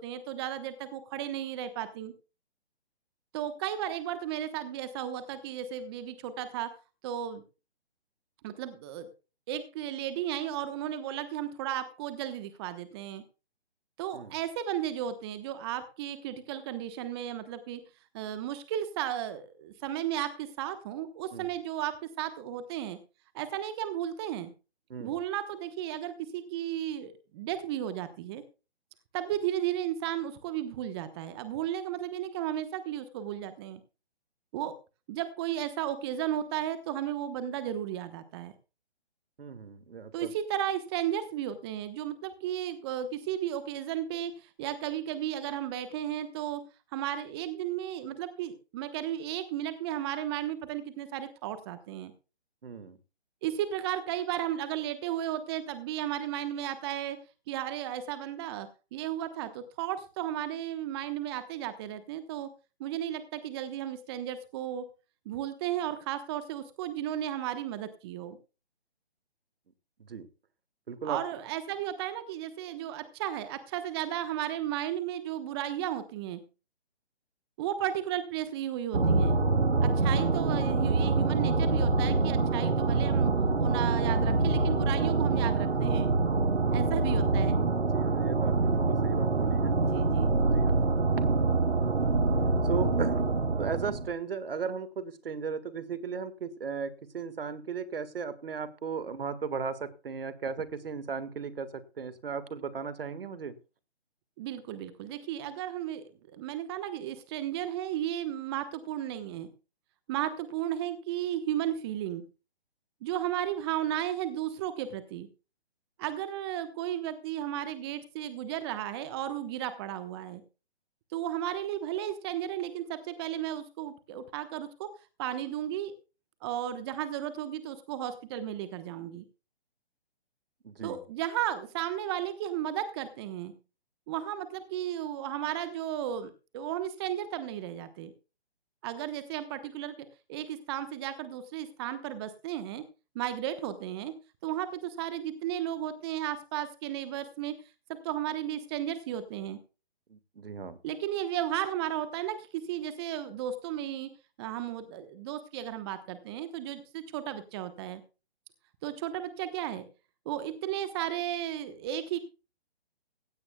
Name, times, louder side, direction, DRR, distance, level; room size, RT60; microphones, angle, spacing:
voice 1, 0.0-2.1 3.3-6.7 7.0-7.4 8.4-9.1 9.5-13.2 14.0-17.8 18.1-23.0 23.3-24.5 25.0-28.4 29.1-33.8 34.5-34.8 35.1-38.5 40.1-46.6 46.9-52.1 53.4-62.5 62.8-64.9 65.2-68.4 71.0-76.4 77.6-79.4 79.8-83.3 83.6-86.1 86.7-87.6 89.9-90.3 104.4-109.5 110.1-112.2 113.0-115.3 116.0-120.4 121.1-124.9 125.2-125.9 126.4-129.2 130.8-133.5 134.1-138.1 138.8-142.8 143.1-147.6 147.9-149.6 150.8-158.0 158.8-159.9 160.2-162.2, right 11 dB, 25° right, 11 dB, 1.1 m, -34 dB
voice 2, 39.4-40.3 52.6-53.0 70.1-70.3 70.9-71.2 87.9-89.7 90.5-90.8 92.6-93.3 93.6-103.5 130.6-131.0 150.1-150.8, right 6 dB, 60° right, 13 dB, 1.8 m, -36 dB
sound 1, 78.9-94.1, right 3 dB, 90° right, 1.2 m, -26 dB
17.0 x 16.0 x 2.3 m, 0.32 s
figure-of-eight pair, 145°, 32 cm